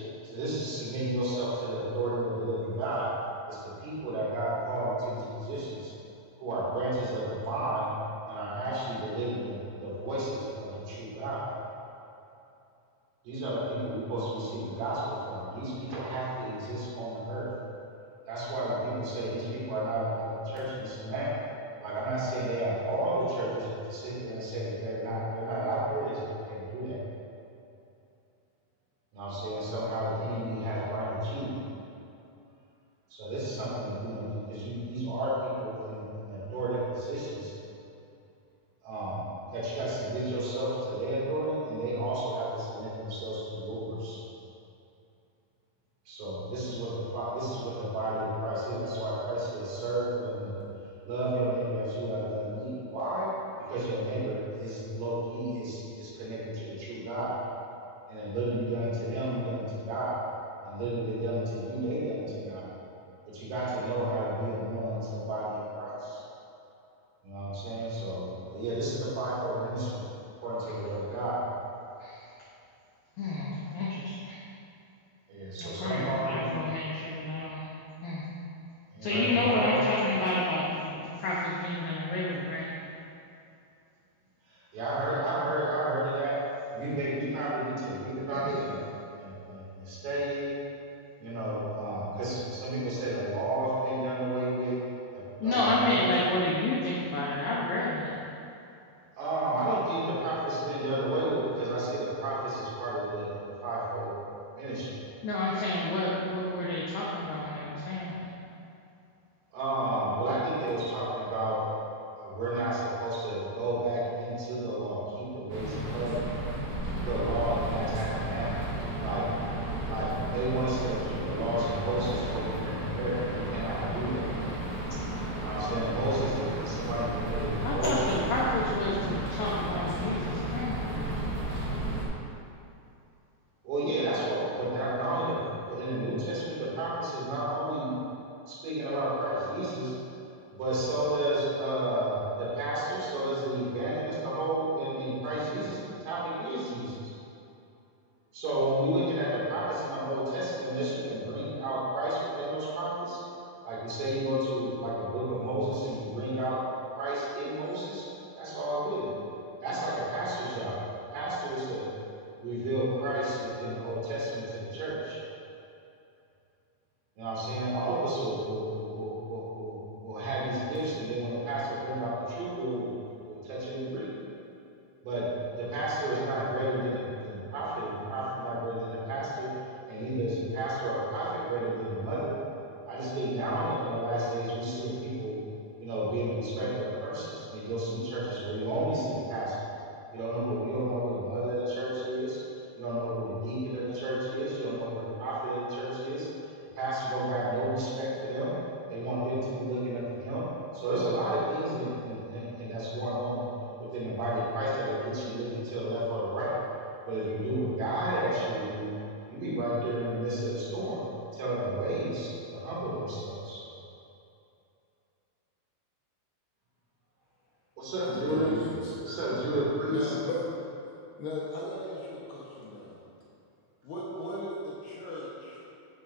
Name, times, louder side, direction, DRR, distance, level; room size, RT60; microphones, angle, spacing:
voice 1, 0.3-3.1 3.5-5.9 6.4-7.9 8.3-11.5 13.3-17.5 18.3-21.3 21.8-27.0 29.1-31.5 33.1-37.5 38.8-39.2 39.5-44.2 46.1-50.6 51.1-53.3 53.7-57.3 58.1-60.2 60.6-62.7 63.3-66.2 67.2-70.0 70.4-71.4 75.3-76.5 78.9-79.8 84.7-86.4 86.7-88.8 89.2-90.5 91.2-94.8 95.1-96.1 99.2-104.1 104.5-105.0 109.5-111.7 112.2-116.2 117.0-118.6 119.0-119.2 119.9-124.2 125.4-128.3 133.7-135.4 135.7-137.9 138.5-139.9 140.5-147.1 148.3-153.2 153.6-156.6 156.9-158.1 158.4-159.1 159.6-160.8 161.1-161.9 162.4-165.2 167.2-172.9 173.2-174.1 175.0-175.3 175.6-179.5 179.9-182.3 182.9-185.4 185.8-189.6 190.1-192.4 192.8-196.3 196.8-198.5 198.9-200.4 200.7-203.4 203.8-206.5 207.1-208.9 209.3-211.0 211.3-213.6 217.8-218.5 219.0-220.1, right 1 dB, 75° right, -7 dB, 5.4 m, -32 dB
voice 2, 73.2-74.4 75.6-77.7 78.0-78.2 79.0-82.7 88.3-88.5 95.4-98.1 105.2-108.3 127.6-130.9, left 2 dB, 85° left, -5 dB, 2.0 m, -30 dB
sound 1, 115.5-132.0, right 1 dB, 55° right, 4.1 m, -34 dB
voice 3, 218.1-219.2 219.9-220.5 221.2-223.0 223.8-225.6, left 1 dB, 65° left, -6 dB, 2.8 m, -36 dB
13.0 x 10.5 x 2.8 m, 2.7 s
omnidirectional pair, 5.9 m